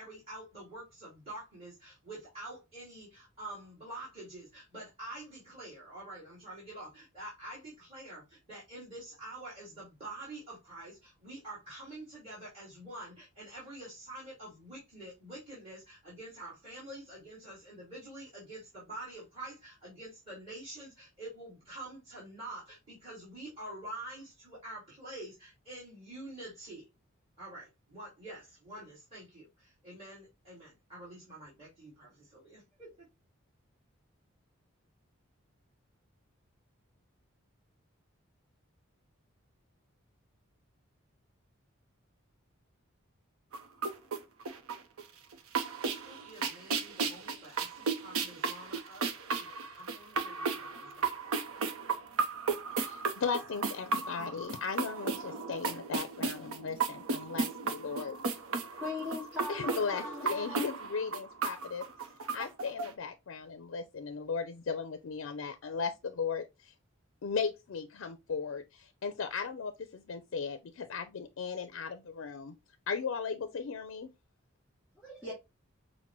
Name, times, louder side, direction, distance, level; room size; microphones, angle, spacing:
voice 1, 0.0-26.9 27.4-33.1 45.7-51.3, right 1 dB, 30° right, 2.1 m, -47 dB
sound 1, 43.5-45.0 45.3-62.9, right 4 dB, 85° right, 0.7 m, -35 dB
voice 2, 52.8-58.2 59.5-61.9 62.3-66.7 67.2-72.5 72.9-74.1, left 5 dB, 65° left, 0.4 m, -37 dB
voice 3, 58.8-60.7 75.0-75.3, left 3 dB, 5° right, 2.3 m, -40 dB
5.8 x 2.1 x 3.0 m
head